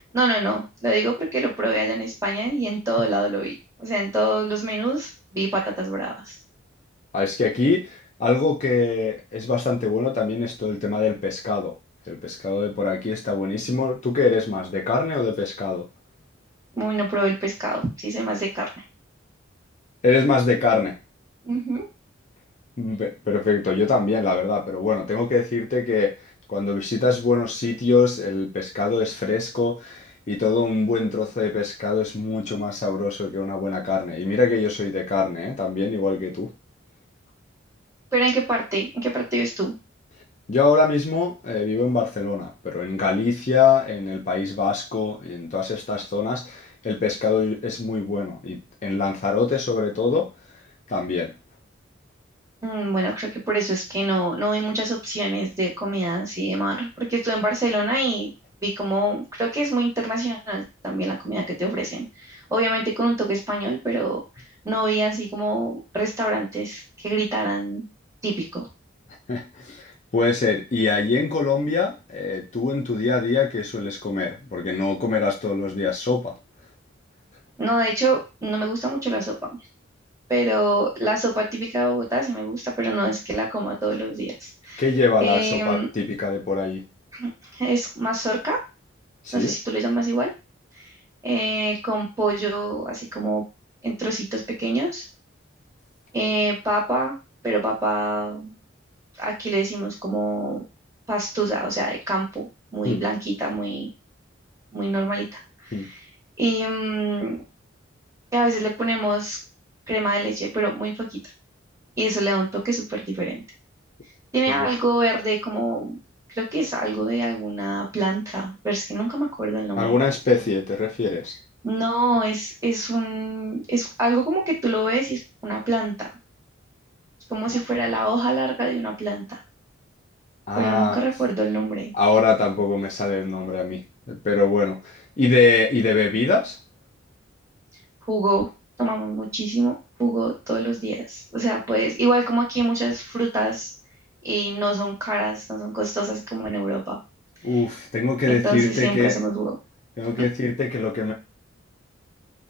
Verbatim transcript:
No, no, no. Lo digo porque lo probé allá en España y en todo lado lo vi. O sea, en todos los menús vi patatas bravas. Ah, es que aquí algo que es bastante bueno también es todo el tema del pescado. El pescado de por aquí está buenísimo. ¿Tú qué eres más, de carne o de pescado? Uy, no probé el pescado. Sí, sé más de carne. Eres más de carne. Ujú. Pe- Perfecto, yo también, la verdad, pero bueno, tengo que decirte que cuando visitas buenos sitios, el pescado es fresco y todo un buen trozo de pescado es mucho más sabroso que una buena carne. Y mira que yo soy de carne, ¿eh? También, igual que tú. ¿Pero en qué parte? ¿En qué parte vives tú? Yo ahora mismo eh, vivo en Barcelona, pero en Galicia, en el País Vasco y en todas estas zonas el pescado es muy bueno. Y en Lanzarote sobre todo, también. Mm, bueno, creo que por eso es que no, no hay muchas opciones de comida así de mar, porque estuve en Barcelona y vi como, creo que es muy internacional también la comida que te ofrecen. Obviamente con un toque español, pero no vi así como restaurantes que gritaran típico. Puede ser. Y allí en Colombia, eh, tú en tu día a día, ¿qué sueles comer? Porque no comerás todos los días sopa. No, de hecho, no me gusta mucho la sopa, pero la sopa típica de Bogotá sí me gusta, pero no es que la coma todos los días. ¿Qué lleva la sopa Em, típica de por allí? es mazorca, no sé ¿Sí? si tú le llamas igual, eh, con pollo así como en trocitos pequeños, eh, papa, pero papa aquí le decimos como pastusa, o sea, de campo, muy Mm, blanquita, muy, muy normalita. mm. Y mm, a veces le ponemos crema de leche, pero muy poquito. Y eso le da un toque súper diferente. Tiene Uf. algo verde como, creo que es algo de alguna planta, pero es que nunca me acuerdo el nombre. ¿Alguna especie te refieres? No, es, es un, es algo como que tú lo ves y es una planta. Es como si fuera la hoja larga de una planta, pero nunca Ah, recuerdo el nombre. ahora tampoco me sale el nombre a mí. Pero bueno. ¿Y de, y de bebidas? Jugo, tomamos muchísimo jugo todos los días. O sea, pues igual como aquí hay muchas frutas y no son caras, no son costosas como en Europa. Uf, tengo que Entonces decirte siempre que, hacemos jugo. tengo que decirte que lo que me,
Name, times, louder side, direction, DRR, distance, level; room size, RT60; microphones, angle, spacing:
voice 1, 0.1-3.5 3.8-6.3 16.8-18.7 21.4-21.8 38.1-39.8 52.6-58.3 58.6-64.2 64.6-67.8 68.2-68.7 77.6-79.3 80.3-84.8 85.2-85.9 87.1-88.6 89.3-90.3 91.2-93.4 93.8-95.0 96.1-97.2 97.4-98.6 99.2-100.6 101.1-102.5 102.7-103.9 104.7-106.0 106.4-107.4 108.3-109.4 109.9-111.1 112.0-113.4 114.3-116.0 116.3-119.8 121.6-126.1 127.3-129.4 130.6-131.9 138.1-138.5 138.8-143.7 144.2-147.0 147.5-147.6 148.3-149.5 150.2-150.3, right 2 dB, 15° right, -2 dB, 0.8 m, -25 dB
voice 2, 7.1-11.7 12.1-15.9 20.0-21.0 22.8-26.1 26.5-36.5 40.5-50.3 50.9-51.3 69.3-69.8 70.1-76.3 84.8-86.9 89.2-89.5 102.8-103.1 105.7-105.9 114.5-114.7 119.8-121.3 127.5-127.6 130.5-131.0 131.9-136.5 147.4-149.2 150.0-151.1, left 4 dB, 40° left, 0 dB, 0.5 m, -23 dB
2.5 x 2.1 x 2.6 m, 0.27 s
head